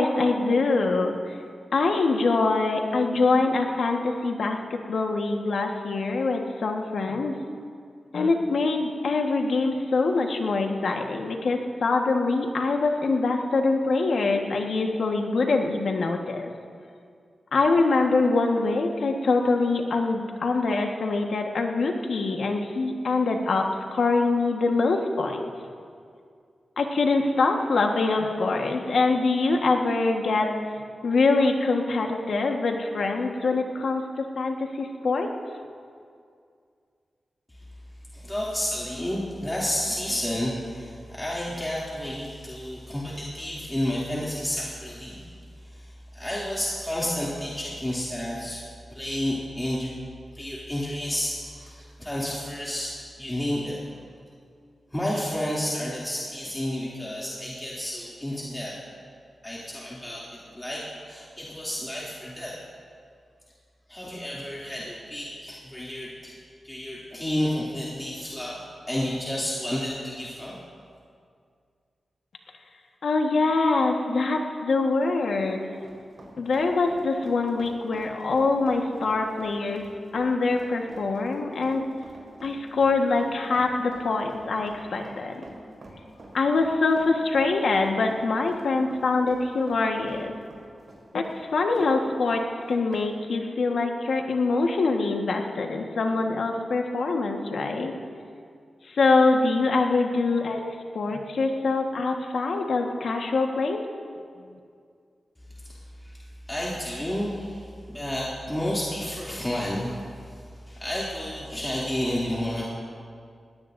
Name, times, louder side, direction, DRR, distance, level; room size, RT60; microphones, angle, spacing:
voice 1, 0.0-1.3 1.7-7.3 8.1-16.5 17.5-23.6 23.9-25.5 26.8-30.5 30.8-35.3 73.0-75.6 76.4-79.8 80.1-81.8 82.4-85.4 86.3-90.3 91.1-92.4 92.7-97.9 98.9-103.8, left 3 dB, 75° left, 2 dB, 1.4 m, -24 dB
voice 2, 38.1-45.3 45.7-48.6 48.9-49.9 50.3-52.9 53.2-53.8 54.9-58.7 59.4-60.8 61.1-62.5 63.9-66.3 66.6-68.6 68.9-70.6 106.0-106.2 106.5-110.0 110.7-112.6, left 1 dB, 15° left, -7 dB, 2.7 m, -31 dB
Run, 75.3-91.9 92.3-92.4 92.9-93.1, right 1 dB, 60° right, 4.1 m, -46 dB
20.5 x 17.5 x 2.6 m, 2.2 s
cardioid pair, 65°, 0 cm